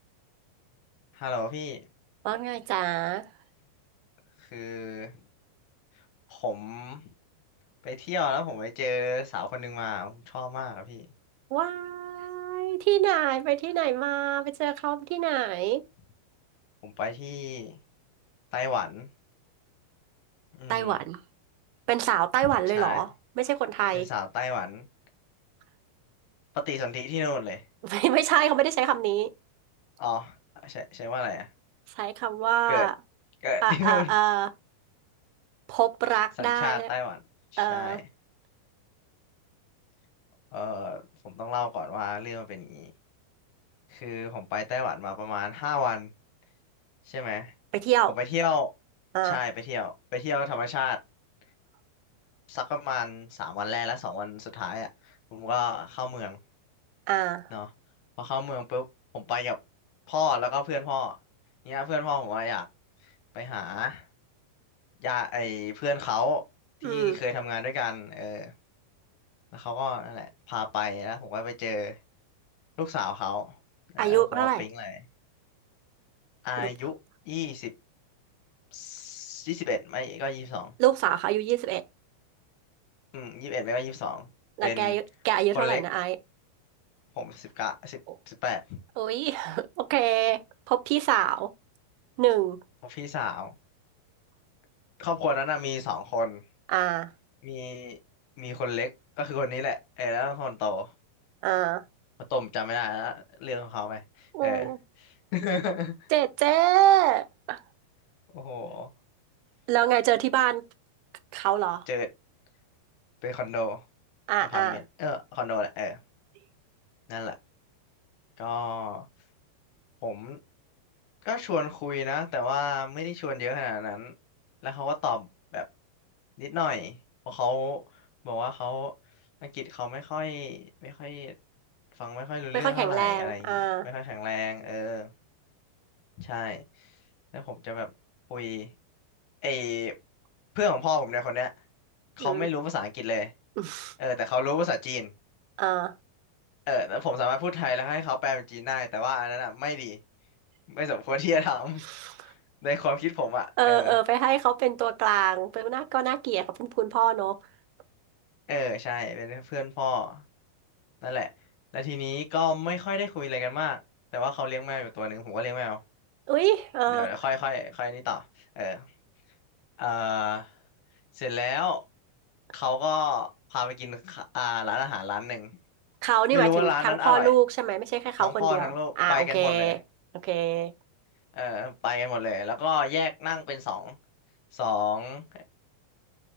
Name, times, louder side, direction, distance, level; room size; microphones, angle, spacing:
voice 1, 1.2-1.8 4.5-5.1 6.3-7.0 7.8-11.1 16.8-17.8 18.5-19.1 20.6-21.0 22.4-23.0 23.9-24.9 26.7-27.6 30.0-30.3 30.6-31.5 32.7-32.9 33.4-34.1 36.4-37.2 37.5-38.0 40.5-42.9 43.9-46.1 47.1-47.5 48.2-48.7 49.2-51.0 52.5-54.9 55.3-56.4 57.5-57.7 58.2-58.8 59.1-59.6 60.1-61.1 61.7-62.6 63.4-64.0 65.0-66.4 66.8-68.5 69.5-72.0 72.8-73.5 73.9-75.0 76.4-77.0 77.3-77.7 78.7-80.7 83.1-84.3 84.6-85.0 85.6-85.8 87.2-88.0 88.3-88.8 92.9-93.5 95.0-96.4 97.4-98.0 98.4-98.9 99.2-100.9 102.3-104.0 104.4-104.7 105.3-105.9 108.3-108.9 111.9-112.1 113.2-113.8 114.5-116.0 117.1-117.3 118.4-119.0 120.0-120.4 121.3-124.1 124.6-125.3 125.5-125.6 126.4-127.0 127.3-127.8 128.3-128.9 129.4-131.3 132.0-133.5 133.8-135.1 136.2-136.6 137.3-137.9 138.3-138.7 139.4-139.9 140.6-141.5 142.2-143.3 144.0-145.1 146.7-150.0 150.7-151.8 152.6-153.9 158.5-160.2 161.0-161.3 161.7-163.8 164.1-165.8 167.0-168.2 168.6-168.8 169.8-170.5 171.2-171.8 172.5-175.5 176.3-177.3 178.2-179.7 181.4-184.0 184.5-185.4, left 5 dB, 80° left, 2.5 m, -30 dB
voice 2, 2.3-3.3 11.5-15.8 20.7-21.2 21.9-23.1 23.4-24.1 27.8-29.3 32.0-33.0 33.6-34.5 35.7-36.9 37.6-38.0 47.8-48.1 49.1-49.4 57.1-57.4 66.8-67.2 74.0-74.6 76.6-76.7 80.8-81.8 84.6-86.2 89.0-90.4 90.7-91.5 92.2-92.6 96.7-97.1 101.4-101.8 104.3-104.8 106.1-107.6 109.7-110.6 111.3-111.8 114.3-114.8 132.5-133.9 142.2-142.5 143.6-143.9 145.6-145.9 152.0-152.3 153.6-157.4 166.3-167.1 176.0-179.8 180.2-180.7, right 15 dB, 90° right, 2.5 m, -25 dB
5.7 x 2.6 x 3.3 m
omnidirectional pair, 4.4 m